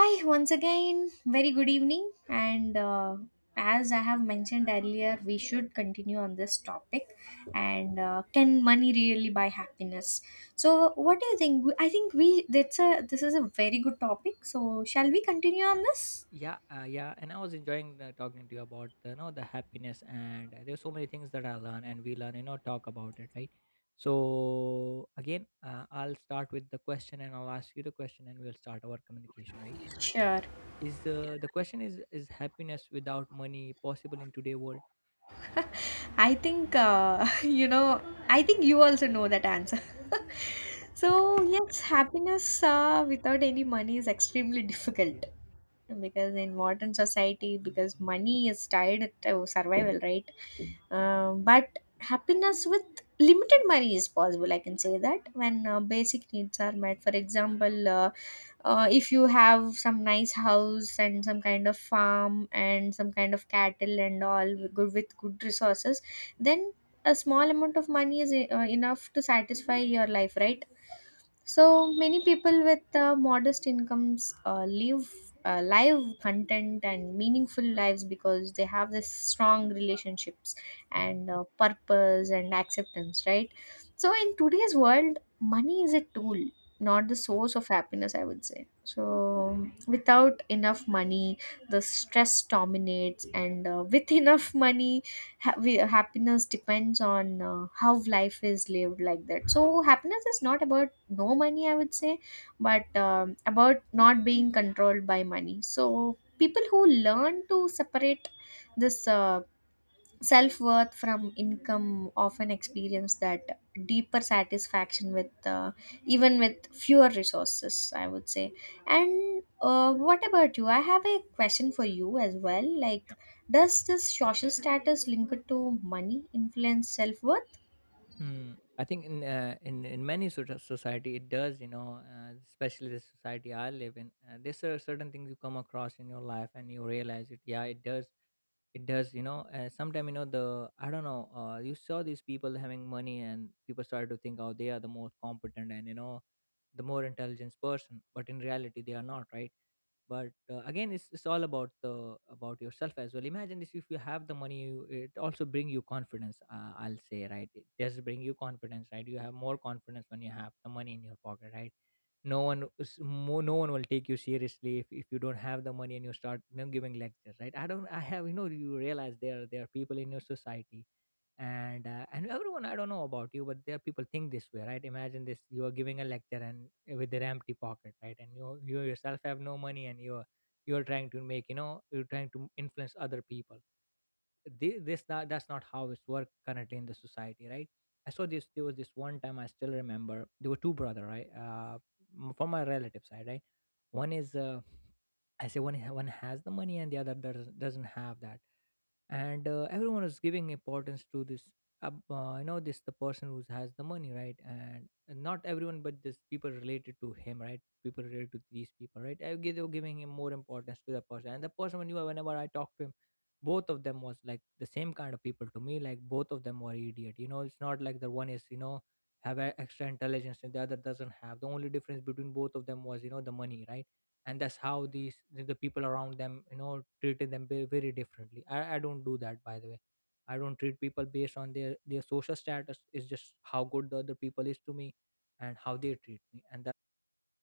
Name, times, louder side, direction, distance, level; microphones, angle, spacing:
voice 1, 0.0-3.3 3.6-16.2 29.5-30.8 35.3-45.2 45.9-51.7 52.0-52.9 53.2-66.7 67.0-70.6 70.9-71.0 71.5-86.5 86.8-109.4 110.2-123.0 123.5-127.4, equal, 85° right, 0.3 m, -27 dB
voice 2, 16.3-23.5 24.0-29.8 30.8-34.8 45.1-45.2 47.6-48.1 80.9-81.2 123.1-123.2 128.2-138.1 138.7-146.2 146.7-149.5 150.1-161.7 162.2-170.8 171.4-177.8 178.0-180.3 180.7-183.6 184.5-187.7 188.1-191.8 192.1-193.4 193.9-194.8 195.4-198.4 199.1-201.5 201.8-208.7 209.0-212.9 213.4-218.8 219.2-223.8 224.3-229.8 230.3-234.9 235.4-236.7, equal, 50° right, 1.8 m, -39 dB
figure-of-eight pair, 180°, 0 cm